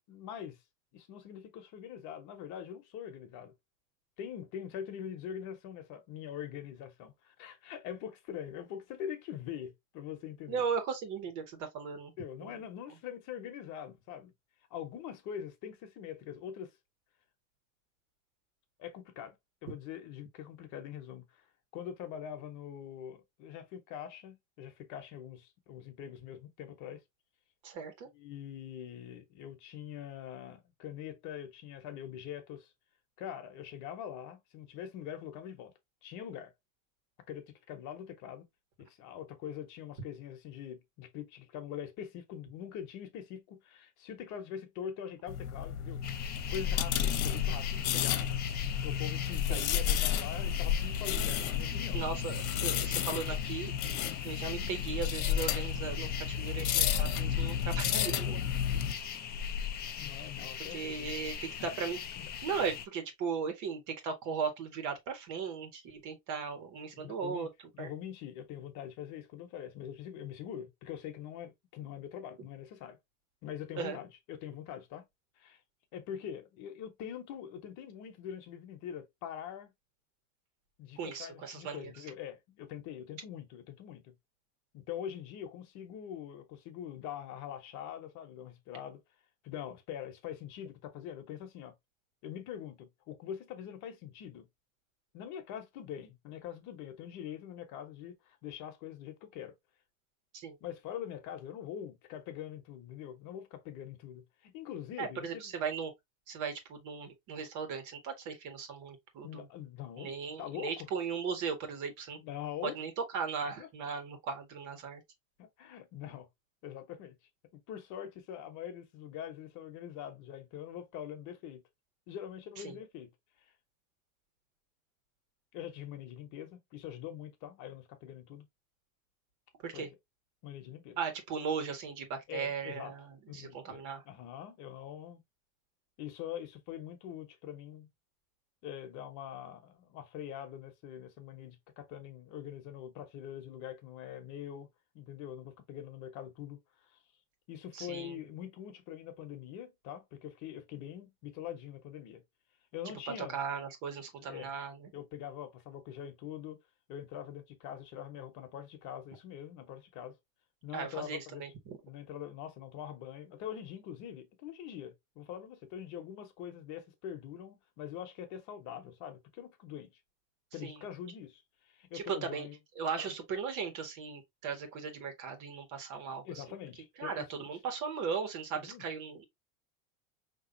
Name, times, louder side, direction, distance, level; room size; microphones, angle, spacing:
voice 1, 0.1-0.6 0.9-3.5 4.2-10.6 12.2-14.3 14.7-16.7 18.8-19.4 19.6-21.4 21.7-27.0 28.1-32.7 33.2-35.7 36.0-36.5 37.3-38.5 38.8-46.0 46.5-48.3 48.8-52.0 52.6-53.2 54.2-54.3 60.0-61.1 61.6-61.7 62.2-62.3 66.9-67.5 67.7-73.0 73.4-75.1 75.4-75.6 75.9-79.7 80.8-84.1 84.7-89.0 89.4-91.7 92.2-94.5 95.1-99.5 100.6-105.5 109.2-110.1 110.4-110.9 112.2-112.8 113.6-113.7 115.4-116.3 116.6-117.1 117.7-121.6 122.1-123.1 125.5-128.5 129.7-130.0 130.4-131.0 132.3-132.9 133.3-135.2 136.0-137.9 138.6-144.7 144.9-146.6 146.9-147.0 147.5-152.2 152.7-153.3 154.2-154.5 154.9-156.6 156.9-160.2 160.6-161.4 161.8-169.9 170.5-171.4 171.7-172.6 173.0-173.1 176.2-177.5 178.5-178.8, left 9 dB, 45° left, 1.2 m, -43 dB
voice 2, 10.5-12.1 12.4-12.6 27.6-28.1 49.5-49.8 51.9-53.7 54.2-58.4 60.6-62.0 62.4-67.5 67.8-67.9 73.8-74.0 81.0-81.9 100.3-100.6 105.0-105.9 106.3-109.5 110.0-112.2 112.6-115.0 122.6-122.8 129.6-129.9 131.0-134.0 147.7-148.2 153.2-154.9 160.7-161.8 170.6-170.8 171.9-172.5 172.7-176.4 177.0-179.2, right 6 dB, 45° right, 1.7 m, -37 dB
sound 1, 45.3-58.9, left 9 dB, 80° left, 1.0 m, -33 dB
sound 2, 46.0-62.9, left 8 dB, 25° left, 0.7 m, -36 dB
5.3 x 3.1 x 2.7 m
supercardioid pair, 145°, 41 cm